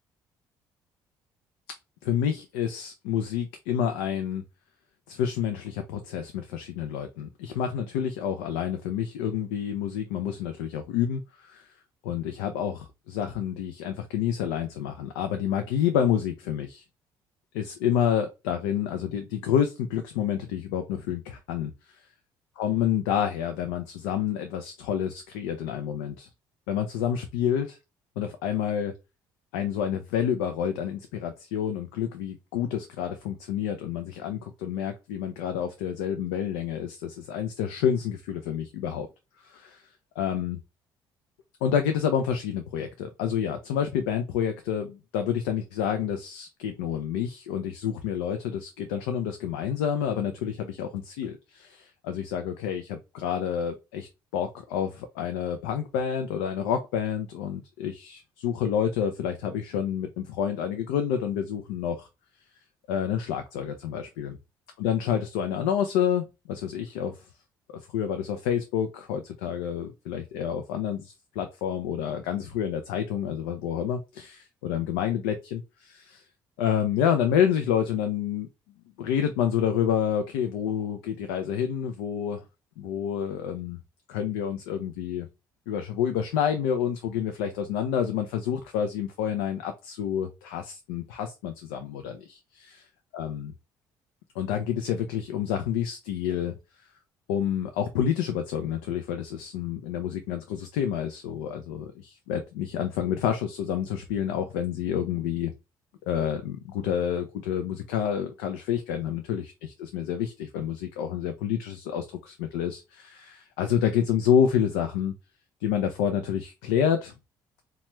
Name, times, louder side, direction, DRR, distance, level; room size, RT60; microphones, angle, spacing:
voice 1, 2.0-4.4 5.1-11.7 12.0-16.8 17.5-22.1 22.6-26.3 26.7-27.8 28.2-28.9 29.5-39.1 39.4-39.8 40.2-40.6 41.6-62.1 62.9-64.4 64.8-67.2 67.7-76.2 76.6-78.5 79.0-82.4 82.8-83.8 84.1-85.3 85.7-92.7 93.1-93.5 94.4-96.6 97.3-105.5 106.0-115.1 115.6-117.1, left 9 dB, 90° left, 7 dB, 0.4 m, -28 dB
2.9 x 2.3 x 3.0 m, 0.26 s
supercardioid pair, 65°, 10 cm